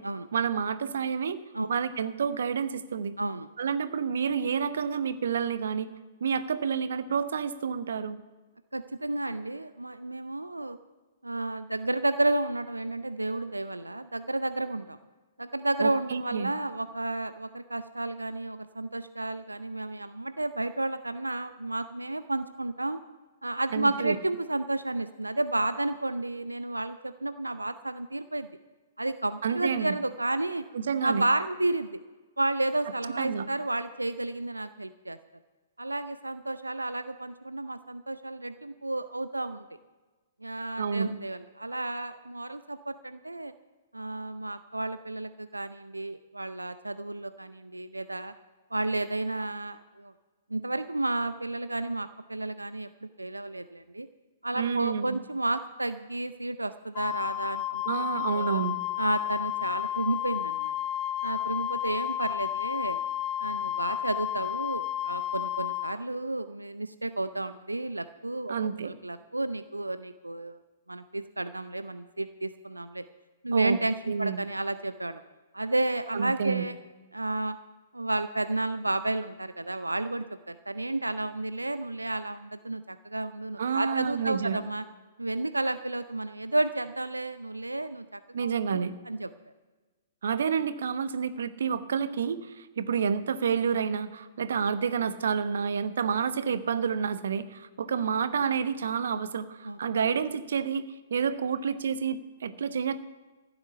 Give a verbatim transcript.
అవును. మన మాట సాయమే అవును. మనకెంతో గైడెన్స్ ఇస్తుంది. అవును. అలాంటప్పుడు మీరు ఏ రకంగా మీ పిల్లల్ని గాని, మీ అక్క పిల్లల్ని గాని ప్రోత్సహిస్తూ ఉంటారు? ఖచ్చితంగా అండి. మ మేము ఆహ్, దగ్గర దగ్గరగా ఉండడం ఏంటంటే దేవుడి దయ వల్ల దగ్గర దగ్గరగా ఉంటాం. దగ్గర దగ్గరగా ఓకే. ఉండడం వల్ల ఒక ఒకరి కష్టాలు గాని, ఒకరి సంతోషాలు గాని మేము ఎమ్మటే బయటోళ్ళ కన్నా మాకు మేమే పంచుకుంటాం. ఆహ్, అది మాకు మంచి విషయం. రెట్టింపు సంతోషాన్నిస్తుంది. అదే బాధనుకోండి నేను వాళ్ళకి చెప్పినప్పుడు నా బాధ సగం తీరిపోయిద్ది. అది అంతే కంప్లీట్‌గా అండి. తీరదు కానీ నా నిజంగానే. భారం తీరిద్ది. వాళ్ళేదో సలహా ఖచ్చితంగా. ఇస్తారు. వాళ్ళు చేయగలిగింది నాకు హెల్ప్ చేస్తారు. అలాగే సంతోషాలు అలాగే పంచుకుంటాం. మా సంతోషాలు రెట్టింపు అవుతా ఉంటాయి. యాహ్! అవును. దేవుని దయ వల్ల. అలా మోరల్ సపోర్ట్ అంటే ఆహ్, మా అక్క వాళ్ళ పిల్లలకి కానియండి, వాళ్ళ చదువుల్లో కానియండి, లేదా వాళ్ళేదైనా ఆహ్, ఇంతవరకు మా పిల్లలు గాని, మా అక్క పిల్లలు గాని ఎప్పుడు ఫెయిల్ అవ్వలేదులెండి. అలా కొ హ్మ్. కొంచెం మార్క్స్ తగ్గి సీట్ వస్తదా? రాదా? ఆ! అనుకున్నప్పుడు అవునవును. ఆహ్, తను చాలా కృంగిపోయిందనమాట. ఆ! కృంగిపోతే "ఏం పర్లేదులే ఆహ్, నువ్వు బా చదువుతావు. ఆహ్, కొన్ని కొన్ని సార్లు మి మిస్టేక్ అవుతా ఉంటది. లక్కు అంతే. లక్కు నీకు నీకు మనం ఫీజు కడదాంలే, మనం సీట్ తీసుకుందాంలే. నువ్వేం ఓకే. టెన్షన్ పడకని" అలా చెప్పేవాడు. అదే అంతే అలాగే అండి. ఆహ్, వాళ్ళ పెదనాన్న, బాబాయిలు ఉంటారు కదా! వాళ్ళు కూడా చెప్తారు. "తనేంటి అలా ఉంది? లే నువ్వులే అలా ఉండొద్దు. నువ్వు చక్కగా ఉండు. ఆ! నువ్వు బా చదువుతున్నావు నిజమే. కదమ్మా! నువ్వెందుకు అలా ఫీల్ అవుతావు? మనం ఏదో ఒకటి చేద్దాంలే. నువ్వులే నువ్వు చక్కగా ఉండు" నిజంగానే. అని చెప్తారు. అదేనండి కావాల్సింది. ప్రతి ఒక్కళ్ళకి ఇప్పుడు ఎంత ఫెయిల్యూర్ అయినా, లేతే ఆర్థిక నష్టాలున్నా, ఎంత మానసిక ఇబ్బందులున్నా సరే, ఒక మాట అనేది చాలా అవసరం. ఆ అవును. గైడెన్స్ ఇచ్చేది ఏదో కోట్లిచ్చేసి ఎట్లా చేయ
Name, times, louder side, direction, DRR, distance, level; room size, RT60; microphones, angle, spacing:
voice 1, 0.3-1.4 1.7-3.1 3.6-5.9 6.2-8.2 15.8-16.5 23.7-24.2 29.4-30.0 30.7-31.2 33.2-33.5 40.8-41.1 54.6-55.2 57.9-58.8 68.5-68.9 73.5-73.8 74.1-74.4 76.1-76.6 83.6-84.6 88.3-88.9 90.2-103.0, right 6 dB, 60° right, 13 dB, 0.9 m, -29 dB
voice 2, 3.2-3.5 8.7-10.8 11.2-15.0 15.4-23.0 23.4-28.5 29.0-30.6 31.0-32.0 32.4-35.2 35.8-39.6 40.4-43.5 43.9-48.3 48.7-50.1 50.5-54.1 54.4-58.6 59.0-60.7 61.2-63.0 63.4-70.6 70.9-73.0 73.4-75.2 75.5-76.8 77.1-77.6 77.9-84.9 85.2-89.3 99.6-99.8, right 2 dB, 85° right, 12 dB, 0.5 m, -32 dB
Wind instrument woodwind instrument, 57.0-65.9, left 12 dB, 30° left, 0.7 m, -32 dB
15.0 x 7.9 x 6.9 m, 1.3 s
figure-of-eight pair, 115°, 0 cm